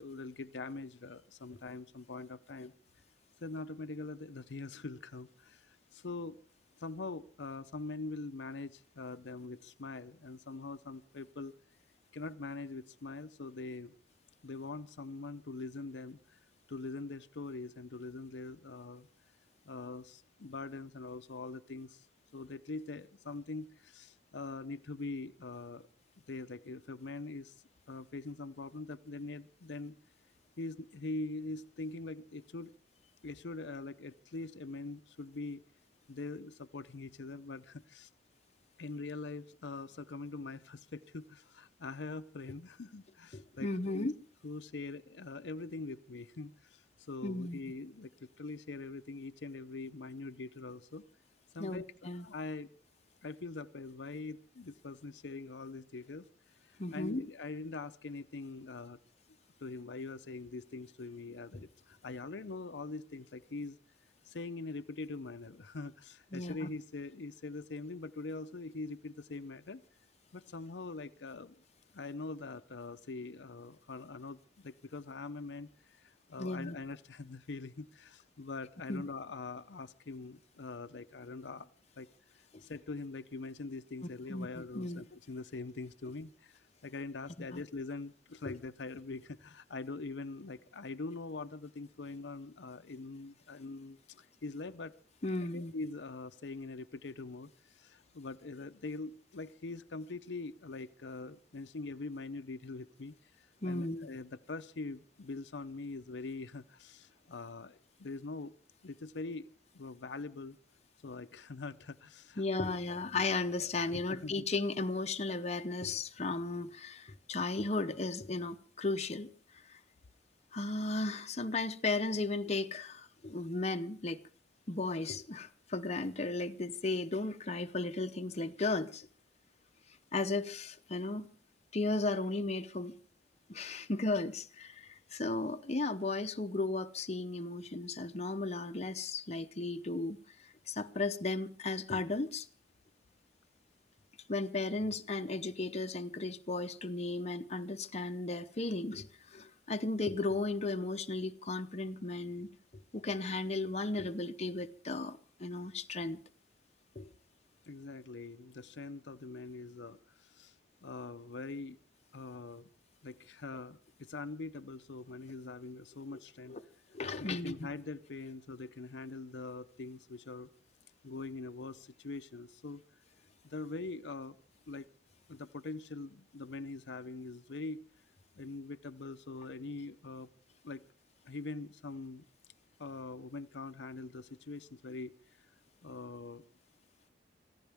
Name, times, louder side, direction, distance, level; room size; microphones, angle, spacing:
voice 1, 0.0-2.7 3.4-6.4 6.8-11.5 12.1-13.9 14.4-16.4 16.7-19.1 19.7-22.1 22.3-25.9 26.3-27.6 27.9-30.0 30.6-32.7 33.2-35.6 36.1-38.1 38.8-44.1 44.4-51.0 51.5-51.9 52.1-52.7 53.2-56.3 56.6-59.0 59.6-63.8 64.3-69.8 70.3-71.6 71.9-82.1 82.3-94.9 95.5-108.5 108.8-109.5 109.7-110.6 111.0-113.0 113.6-113.7 114.1-114.5 157.7-160.5 160.8-161.8 162.1-162.7 163.0-166.6 167.2-170.5 171.0-172.8 173.4-174.4 174.7-174.9 175.3-177.8 178.4-180.3 180.6-180.8 181.2-182.3 182.8-185.1 185.8-186.4, left 3 dB, 75° left, 0.7 m, -43 dB
voice 2, 43.3-44.1 47.2-47.6 51.6-52.3 56.8-57.2 66.3-66.7 76.4-76.8 78.9-79.0 84.3-85.0 87.5-87.6 88.5-88.6 95.2-95.7 103.6-104.1 112.4-119.3 119.7-119.8 120.5-124.2 124.7-129.1 130.1-131.3 131.7-132.9 133.5-140.2 140.7-142.5 144.3-152.5 152.9-156.2 157.0-157.1 166.1-166.2 166.5-166.6 166.9-167.5, left 3 dB, 35° left, 0.8 m, -35 dB
25.5 x 15.0 x 3.5 m
head